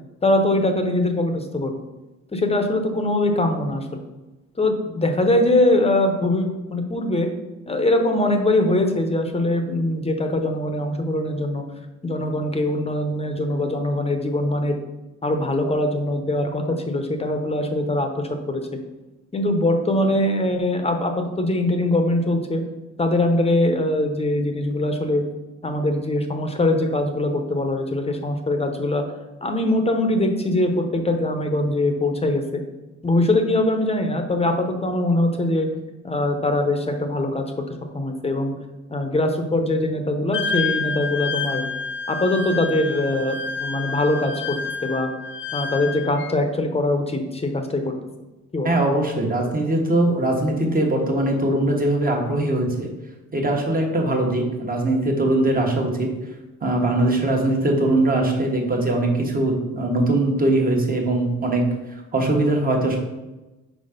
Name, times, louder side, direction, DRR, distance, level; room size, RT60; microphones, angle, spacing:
voice 1, 0.2-1.8 2.3-4.0 4.6-7.3 7.7-11.6 12.0-14.8 15.2-18.6 19.3-22.6 23.0-25.2 25.6-29.1 29.4-32.6 33.0-35.7 36.0-37.4 37.9-38.5 38.9-41.6 42.1-44.6 44.8-45.1 45.5-47.9 48.5-48.7, left 1 dB, 20° left, 5 dB, 0.9 m, -22 dB
Wind instrument woodwind instrument, 40.3-46.3, left 5 dB, 40° left, 0.5 m, -29 dB
voice 2, 48.6-52.9 53.3-56.1 56.6-61.6 62.1-63.0, right 1 dB, 30° right, 1 dB, 1.4 m, -21 dB
4.7 x 4.2 x 5.1 m, 1.1 s
cardioid pair, 90°, 30 cm